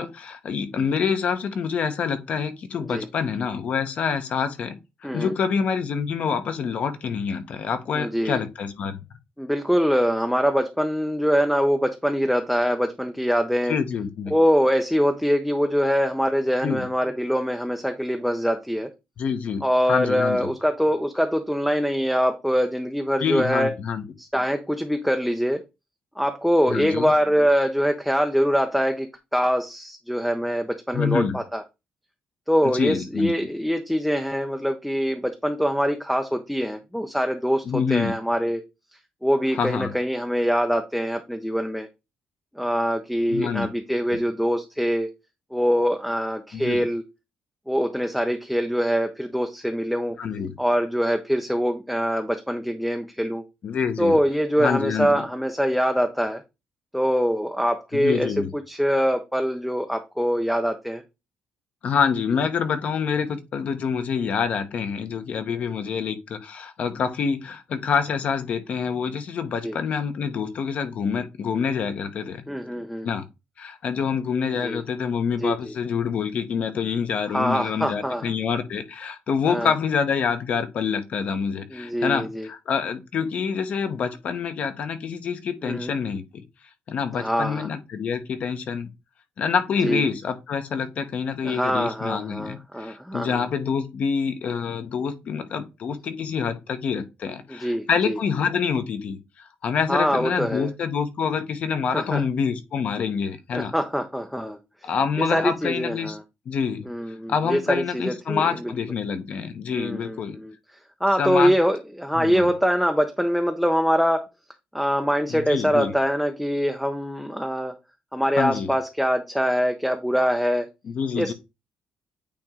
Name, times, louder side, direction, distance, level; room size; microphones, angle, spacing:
voice 1, 0.0-9.0 13.7-14.3 16.6-16.8 19.2-20.5 23.2-24.0 26.7-27.1 30.9-31.4 32.7-33.3 37.7-38.1 39.5-39.9 43.3-43.7 46.5-46.8 50.2-50.5 53.6-54.1 54.6-55.2 57.9-58.5 61.8-72.4 73.0-73.3 73.6-86.4 86.9-88.9 89.4-103.7 104.8-106.2 106.5-106.8 107.3-110.4 111.2-111.5 112.2-112.4 115.3-115.9 118.4-118.7 120.8-121.3, left 6 dB, 45° left, 0.9 m, -26 dB
voice 2, 7.9-8.4 9.4-13.8 14.3-18.9 19.6-23.7 24.2-25.6 26.2-31.6 32.5-38.6 39.2-41.9 42.6-45.1 45.5-47.0 47.7-50.2 50.6-53.4 54.0-56.4 56.9-58.3 58.7-61.0 69.6-69.8 72.5-73.1 74.6-74.8 75.4-75.7 77.3-78.3 79.5-79.7 81.7-82.5 85.6-85.9 87.1-87.7 89.8-90.1 91.4-93.4 97.6-98.2 99.9-100.7 101.9-102.2 103.5-104.6 105.2-106.2 106.9-108.4 109.7-110.5 111.0-114.3 114.7-117.7 118.1-120.7 121.1-121.3, equal, ahead, 0.5 m, -23 dB
8.6 x 3.0 x 3.6 m
cardioid pair, 160°, 3 cm